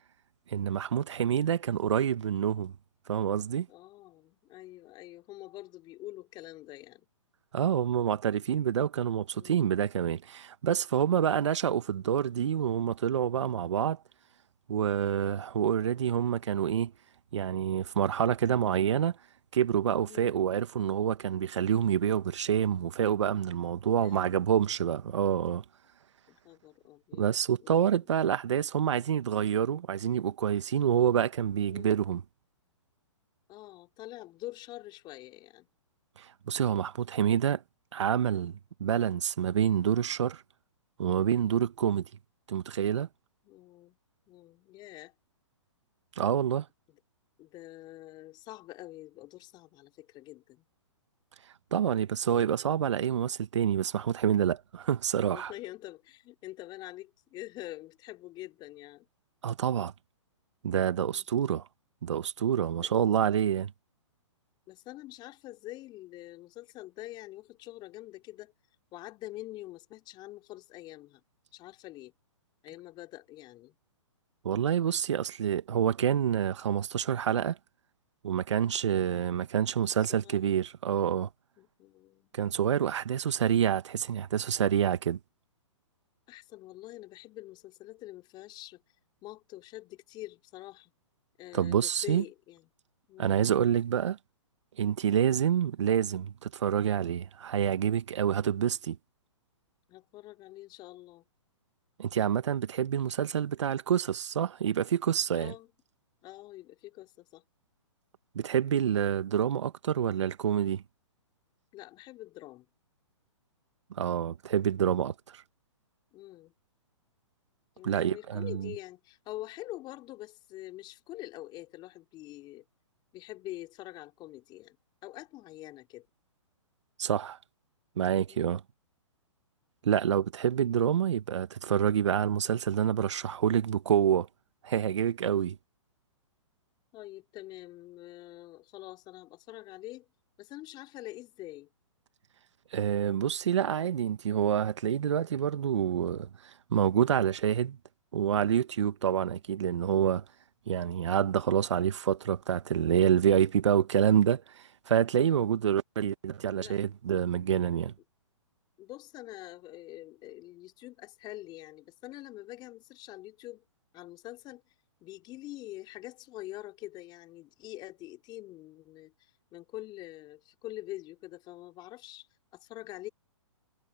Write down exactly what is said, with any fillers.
إن محمود حميدة كان قريب منهم، فاهم قصدي؟ اه، ايوه ايوه، هما برضو بيقولوا الكلام ده يعني. اه، هم معترفين بده وكانوا مبسوطين بده كمان. بس فهم بقى نشأوا في الدار دي وهم طلعوا بقى مع بعض و واوريدي هم كانوا ايه، يعني في مرحلة كده معينة كبروا بقى وفاقوا وعرفوا ان هو كان بيخليهم يبيعوا برشام، وفاقوا بقى من الموضوع وما ياه، عجبهمش بقى. اه اه. يا خبر ابيض. بس واتطورت بقى الأحداث، هم عايزين يتغيروا وعايزين يبقوا كويسين وهو بقى كان مم. بيجبرهم. اه، طالع بدور شر شوية يعني. بصي، هو محمود حميدة عمل بالانس ما بين دور الشر وما بين دور الكوميدي، انت متخيلة؟ مم. مم. ياه. اه والله. ده صعب قوي، يبقى دور صعب على فكرة جدا. طبعا، بس هو يبقى صعب على اي ممثل تاني، بس محمود حميدة لا بصراحة. انت انت باين عليك بتحبه جدا يعني. اه طبعا. ده ده مم. أسطورة. ده أسطورة ما شاء الله عليه يعني. بس انا مش عارفة ازاي المسلسل ده يعني واخد شهرة جامدة كده، وعدى مني وما سمعتش عنه خالص ايامها، مش عارفة ليه، ايام ما بدأ يعني. والله بصي، اصل هو كان خمستاشر حلقة وما كانش ما كانش مسلسل صغير. كبير. اه اه. مم. كان صغير واحداثه سريعة، تحس ان احداثه سريعة كده. احسن والله، انا بحب المسلسلات اللي ما فيهاش مط وشد كتير بصراحة. طب أه بصي، بتضايق يعني. انا مم. عايز اقولك بقى، انتي لازم لازم تتفرجي عليه، هيعجبك اوي، هتتبسطي. هتفرج عليه ان شاء الله. انتي عامة بتحبي المسلسل بتاع القصص صح؟ يبقى فيه قصة يعني. اه اه، يبقى في قصة صح. بتحبي الدراما اكتر ولا الكوميدي؟ لا، بحب الدراما. اه، بتحبي الدراما اكتر. مم. لا يعني يبقى الكوميدي يعني هو حلو برضو، بس مش في كل الأوقات الواحد بي... بيحب يتفرج على الكوميدي يعني، أوقات معينة كده. صح، معاكي مم. اه. لا، لو بتحبي الدراما يبقى تتفرجي بقى على المسلسل ده، انا برشحهولك بقوة. هيعجبك قوي. طيب تمام، آه خلاص أنا هبقى أتفرج عليه، بس أنا مش عارفة ألاقيه إزاي. أه بصي، لا عادي، انتي هو هتلاقيه دلوقتي برضو آه، موجود على شاهد وعلى اليوتيوب طبعا اكيد، لان هو يعني عدى خلاص عليه في فترة بتاعت اللي هي الفي اي بي بقى والكلام ده. فهتلاقيه موجود دلوقتي دلوقتي على لا، شاهد آه، مجانا يعني. بص أنا آه، اليوتيوب أسهل لي يعني، بس أنا لما باجي أعمل سيرش على اليوتيوب على المسلسل بيجي لي حاجات صغيرة كده يعني، دقيقة دقيقتين من من كل في كل فيديو كده، فما بعرفش أتفرج عليه.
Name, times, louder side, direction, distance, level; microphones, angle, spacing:
voice 1, 0.5-2.7 3.1-3.7 7.5-14.0 14.7-16.9 17.3-19.2 19.5-25.6 27.1-32.2 36.2-37.6 37.9-40.4 41.0-42.1 42.5-43.1 46.2-46.6 51.7-55.5 59.4-59.9 60.6-61.6 62.0-63.7 74.4-77.6 78.2-81.3 82.3-85.2 91.5-92.2 93.2-94.2 94.8-99.0 102.0-105.5 108.3-110.8 113.9-115.4 117.8-118.7 127.0-127.4 128.0-128.6 129.8-134.3 134.6-135.6 142.7-147.8 148.1-150.2 150.7-157.9, right 9 dB, 65° right, 1.7 m, -27 dB
voice 2, 3.7-7.1 9.3-9.7 20.0-20.4 24.0-24.4 26.3-27.3 27.6-27.8 31.7-31.9 33.5-35.7 43.4-44.0 44.3-45.1 47.4-50.7 55.3-59.1 61.0-61.3 62.8-62.9 64.7-68.5 68.9-71.2 71.5-72.1 72.6-73.7 78.8-79.5 80.0-80.6 81.6-82.9 86.3-88.8 89.2-90.9 91.4-92.7 93.1-93.4 99.9-101.3 105.3-105.7 106.2-107.4 111.7-112.7 116.1-116.5 117.8-122.7 123.1-124.8 125.0-126.1 128.3-128.6 136.9-140.1 140.4-141.7 155.2-155.5 156.6-156.8 158.8-163.6 163.9-164.7 165.0-172.3 172.5-173.1, left 16 dB, 25° left, 4.7 m, -45 dB
hypercardioid pair, 130°, 16 cm